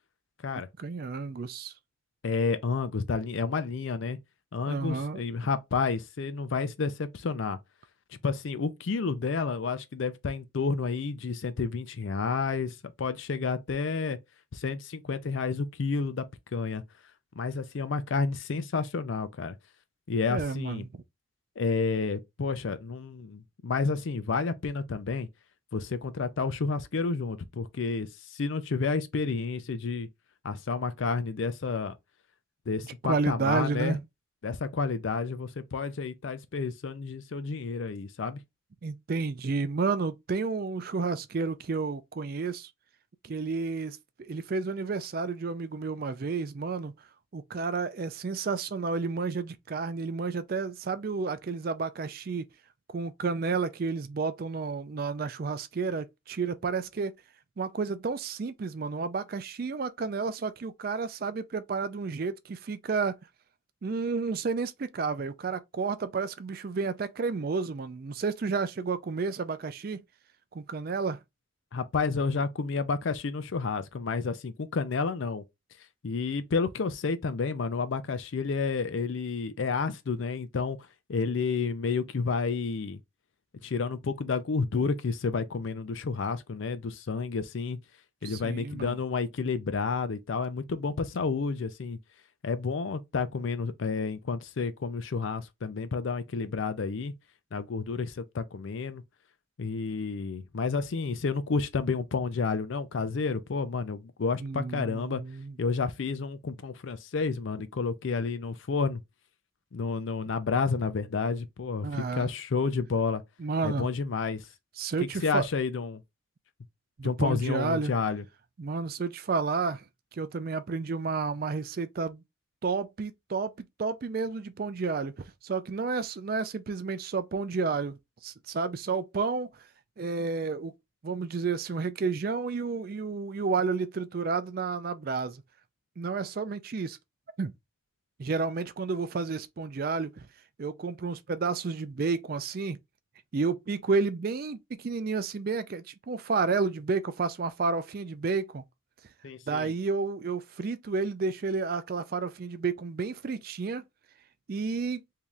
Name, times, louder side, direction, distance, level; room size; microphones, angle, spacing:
voice 1, 0.8-1.7 4.7-5.2 20.3-20.9 33.0-34.0 38.8-42.7 43.2-46.9 47.3-52.5 52.9-57.1 57.6-63.2 63.8-70.0 70.5-71.2 88.2-89.0 104.4-105.5 111.8-112.3 113.4-113.9 114.8-115.5 117.0-117.9 118.6-119.8 120.2-122.2 122.6-123.5 123.8-129.5 130.0-130.7 131.0-135.4 136.0-137.0 137.4-137.5 138.2-140.3 140.6-142.8 143.3-148.6 149.5-153.8 154.5-155.0, right 4 dB, 45° right, 0.4 m, -31 dB
voice 2, 2.2-4.2 4.5-7.6 8.2-14.2 14.5-16.2 16.5-16.8 17.4-19.5 20.1-20.8 21.6-25.3 25.7-30.1 30.4-31.9 32.7-34.0 34.4-38.4 71.7-75.4 76.0-80.8 81.1-83.0 83.6-87.8 88.2-92.0 92.4-97.1 97.5-99.0 99.6-105.2 105.6-109.0 109.7-113.2 113.6-114.4 115.2-116.0 117.0-118.2 149.2-149.7, left 4 dB, 70° left, 0.5 m, -30 dB
3.0 x 2.8 x 3.5 m
head